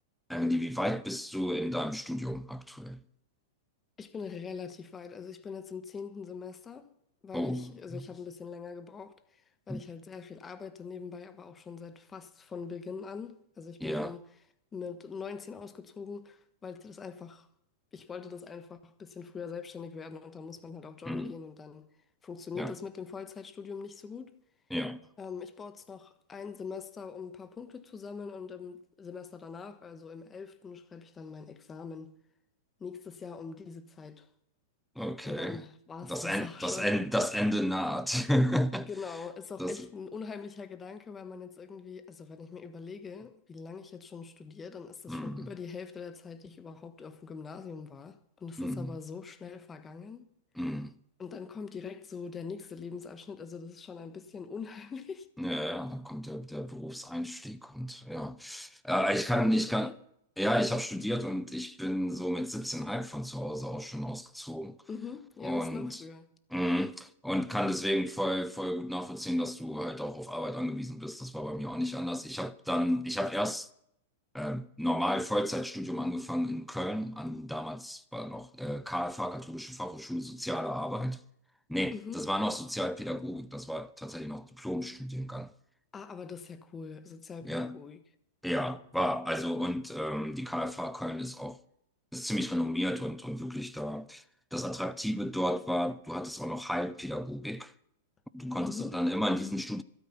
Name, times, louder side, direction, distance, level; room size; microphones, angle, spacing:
voice 1, 0.3-3.0 7.3-8.0 9.7-9.8 13.8-14.1 21.0-21.3 22.6-22.7 24.7-25.1 35.0-35.6 36.0-38.9 39.6-39.9 45.1-45.5 48.6-49.0 50.6-50.9 55.4-59.9 60.4-64.8 65.4-66.0 66.5-73.7 74.3-81.2 81.7-85.5 87.4-87.8 88.4-91.6 92.1-94.2 94.5-97.7 98.3-99.8, equal, ahead, 0.7 m, -32 dB
voice 2, 4.0-6.9 7.2-14.3 14.7-17.5 17.9-21.9 22.2-24.4 25.2-32.2 32.8-34.3 35.2-36.9 38.9-50.3 51.2-55.3 59.2-60.0 64.9-66.3 81.9-82.2 85.9-88.0 98.6-99.0, left 5 dB, 20° left, 1.3 m, -43 dB
13.5 x 12.5 x 5.8 m
hypercardioid pair, 120°, 0 cm